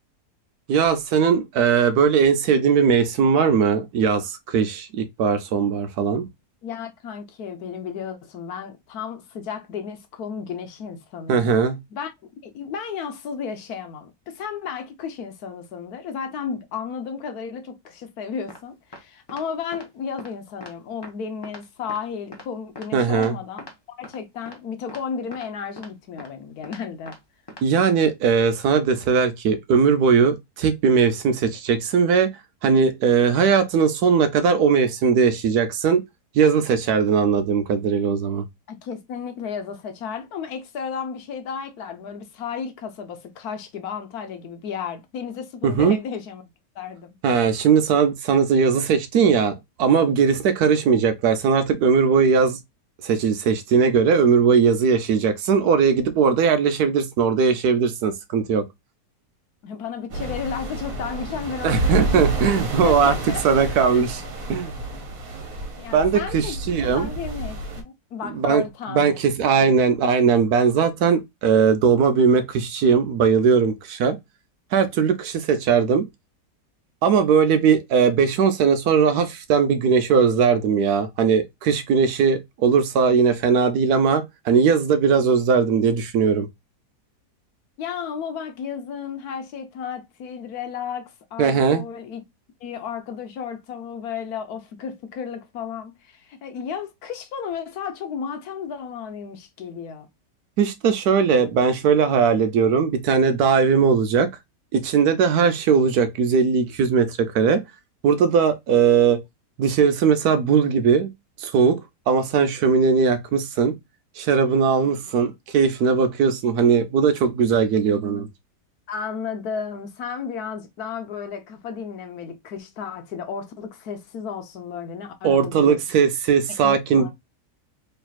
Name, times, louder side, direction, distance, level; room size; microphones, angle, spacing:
voice 1, 0.7-6.2 11.3-11.8 22.9-23.3 27.6-32.3 32.6-36.0 36.3-38.4 45.6-46.0 47.2-49.5 49.8-52.6 53.0-58.6 61.6-63.1 63.4-64.2 64.5-64.8 65.9-67.1 68.2-68.6 68.9-74.2 74.7-76.0 77.0-86.5 91.4-91.8 100.6-104.3 104.7-107.6 108.0-109.2 109.6-111.1 111.4-111.8 112.1-113.7 114.2-118.3 125.2-127.1, right 6 dB, 70° right, 1.1 m, -19 dB
voice 2, 6.6-11.6 11.9-23.7 24.0-27.2 38.7-46.4 46.8-47.1 59.6-62.2 62.8-64.0 65.8-69.2 69.5-69.7 87.8-92.2 92.6-100.1 118.9-125.8 126.6-127.1, left 7 dB, 65° left, 1.2 m, -33 dB
sound 1, 18.5-18.6 18.9-19.0 19.3-19.4 19.7-19.8 20.2-20.3 20.6-20.7 21.0-21.1 21.4-21.6 21.9-22.0 22.3-22.4 22.8-22.9 23.1-23.3 23.6-23.7 24.0-24.2 24.5-24.6 24.9-25.0 25.3-25.5 25.8-25.9 26.2-26.3 26.6-26.8 27.1-27.2 27.5-27.6, left 1 dB, 20° left, 0.8 m, -40 dB
sound 2, 60.1-67.8, right 2 dB, 55° right, 1.5 m, -29 dB
4.3 x 3.3 x 2.3 m
omnidirectional pair, 1.8 m